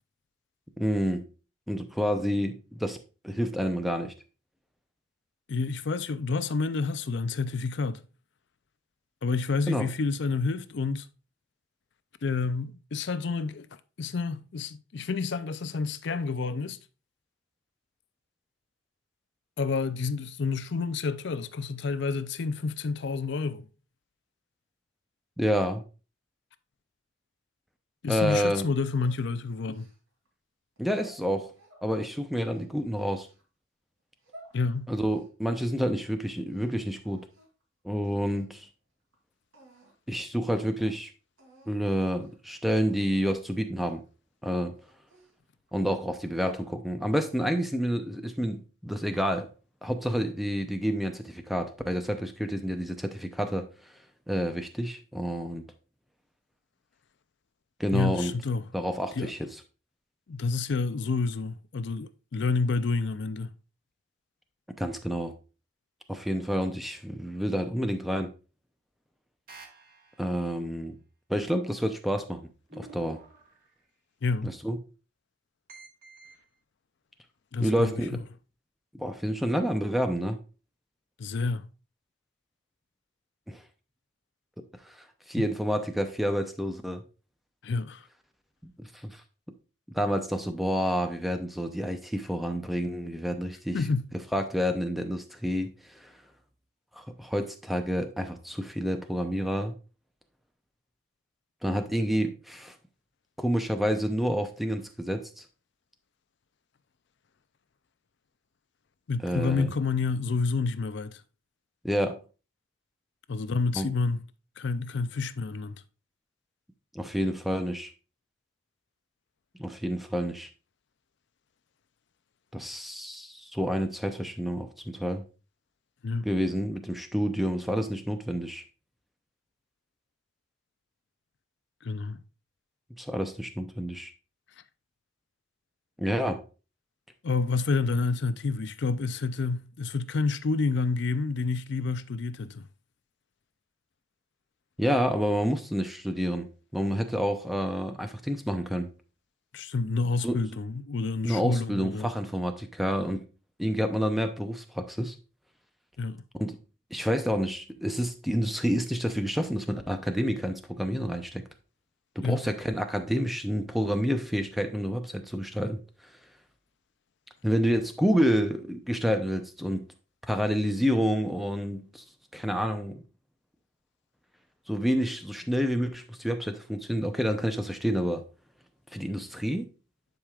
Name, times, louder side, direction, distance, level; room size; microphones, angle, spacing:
voice 1, 0.8-1.2 1.7-3.0 3.2-4.1 9.7-9.9 25.4-25.8 28.1-28.7 30.8-31.5 31.8-33.3 34.9-37.3 37.8-38.7 40.1-41.1 41.7-44.0 44.4-44.8 45.7-49.5 49.8-53.7 54.3-55.6 57.8-58.3 58.7-59.5 64.8-65.3 66.1-68.3 70.2-71.0 71.3-73.2 74.4-74.8 77.6-78.2 78.9-80.4 83.5-83.6 84.9-85.0 85.3-87.0 88.6-89.2 89.9-93.9 94.3-96.1 97.0-99.8 101.6-102.7 103.4-105.4 109.2-109.7 111.8-112.2 113.7-113.9 116.9-117.9 119.6-120.5 122.5-125.2 126.2-128.6 133.0-134.1 136.0-136.4 144.8-148.9 150.2-150.3 151.2-153.2 153.6-155.1 156.3-156.6 156.9-161.4 162.2-165.8 167.4-169.9 170.3-172.0 172.3-173.0 174.7-178.2 178.9-179.7, equal, ahead, 0.6 m, -29 dB
voice 2, 5.5-8.0 9.2-11.1 12.2-13.7 14.0-16.8 19.6-23.7 28.0-29.9 34.5-34.9 57.9-58.7 59.2-59.3 60.3-63.5 74.2-74.6 77.5-78.2 81.2-81.7 87.6-88.0 93.7-94.1 109.1-111.2 113.3-114.2 114.6-115.8 126.0-126.3 131.8-132.2 137.2-142.7 149.5-152.1 156.0-156.2 162.2-162.5, left 4 dB, 55° left, 0.4 m, -29 dB
sound 1, 28.9-30.3 30.8-31.9 32.3-33.4 34.0-34.5 34.9-36.7 37.0-37.6 38.0-38.5 39.1-39.2 39.5-40.1 40.4-40.5 40.8-40.9 41.4-41.8 42.1-42.3 42.9-43.3 43.7-44.1 44.5-45.7 46.2-46.7 47.1-47.6, right 1 dB, 80° right, 2.8 m, -54 dB
sound 2, 69.5-70.5 72.7-73.9 75.7-76.4, right 2 dB, 45° right, 1.6 m, -50 dB
10.5 x 4.9 x 2.4 m
head